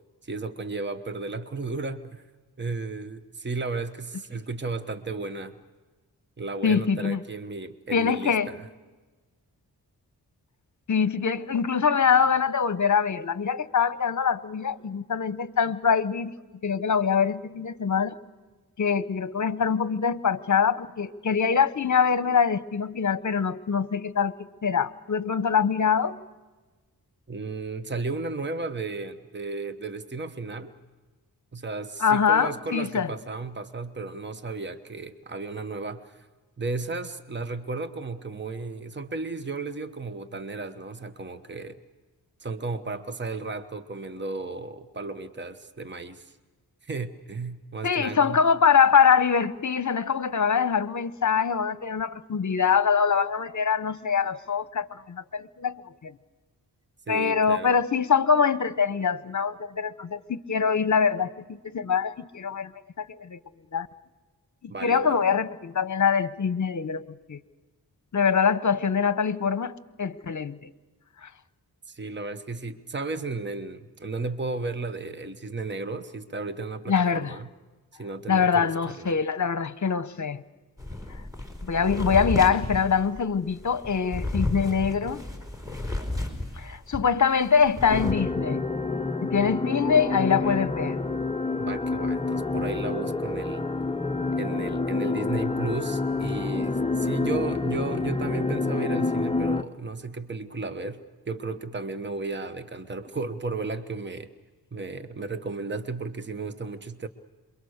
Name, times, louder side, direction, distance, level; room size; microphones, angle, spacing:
voice 1, 0.2-2.2 2.6-5.5 6.4-8.7 27.3-30.7 31.5-36.2 36.6-41.8 42.4-46.3 46.8-48.4 57.1-57.8 64.7-65.2 71.9-77.5 77.9-79.1 89.9-90.6 91.5-93.7 94.3-104.3 104.7-107.1, right 3 dB, 25° right, 1.2 m, -34 dB
voice 2, 6.6-7.2 7.9-8.5 10.9-16.3 16.6-18.2 18.8-24.4 24.6-26.2 32.0-33.1 47.8-56.2 57.1-62.7 63.0-63.4 63.7-63.9 64.8-67.4 68.1-70.7 71.2-71.3 76.9-77.3 78.3-80.4 81.6-85.3 86.6-88.6 89.2-91.0, left 6 dB, 45° left, 1.0 m, -24 dB
sound 1, 80.8-87.1 87.4-88.1, left 2 dB, 10° right, 4.7 m, -32 dB
sound 2, 87.9-99.6, left 3 dB, 15° left, 0.7 m, -28 dB
28.0 x 23.5 x 6.6 m
wide cardioid pair, 70°, 40 cm